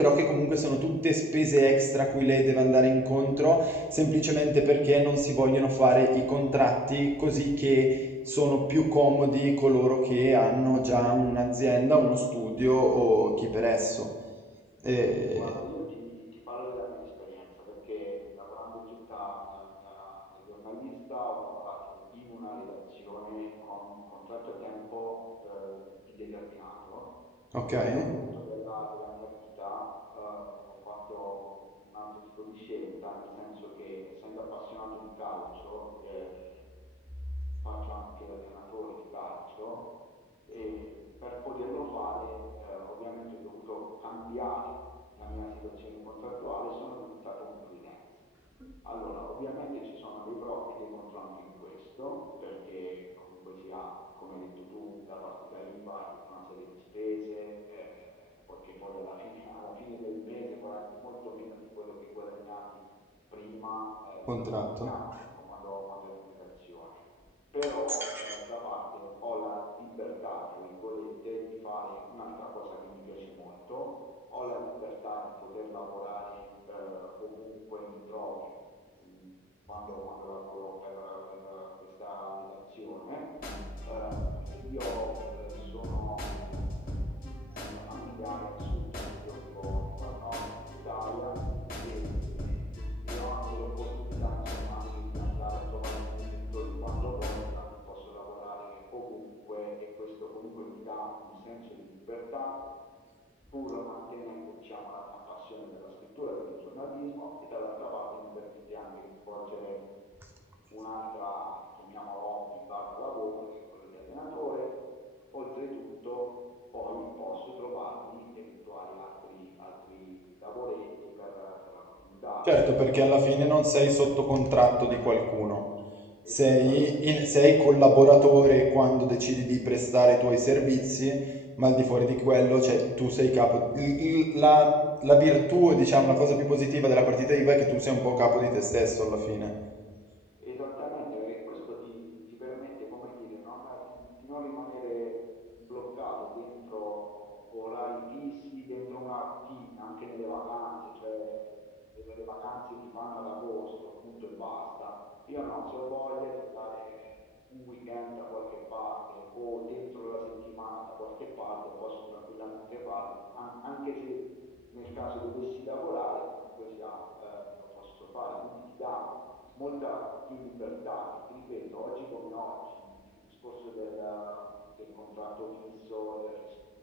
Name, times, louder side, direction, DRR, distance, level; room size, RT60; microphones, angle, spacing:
voice 1, 0.0-14.1 14.8-15.5 27.7-28.0 64.3-64.9 122.5-125.6 126.3-134.7 135.0-139.5, equal, 15° right, 1 dB, 0.6 m, -23 dB
voice 2, 15.3-27.1 27.5-36.6 37.6-39.8 40.5-44.7 45.2-48.0 48.8-56.7 56.9-62.8 63.3-67.0 67.5-73.9 74.3-78.5 79.0-79.3 79.7-83.2 83.8-87.0 87.6-91.4 91.8-92.7 93.0-102.6 103.5-109.8 110.7-114.7 115.3-116.3 116.7-123.1 126.2-127.2 140.4-145.2 145.6-151.5 151.9-155.0 155.3-157.1 157.5-164.2 164.7-169.1 169.5-173.0 173.4-174.5 174.8-176.6, equal, 35° left, -4 dB, 0.8 m, -41 dB
sound 1, 83.4-97.5, left 1 dB, 50° left, 1.9 m, -37 dB
9.9 x 4.5 x 2.3 m, 1.5 s
head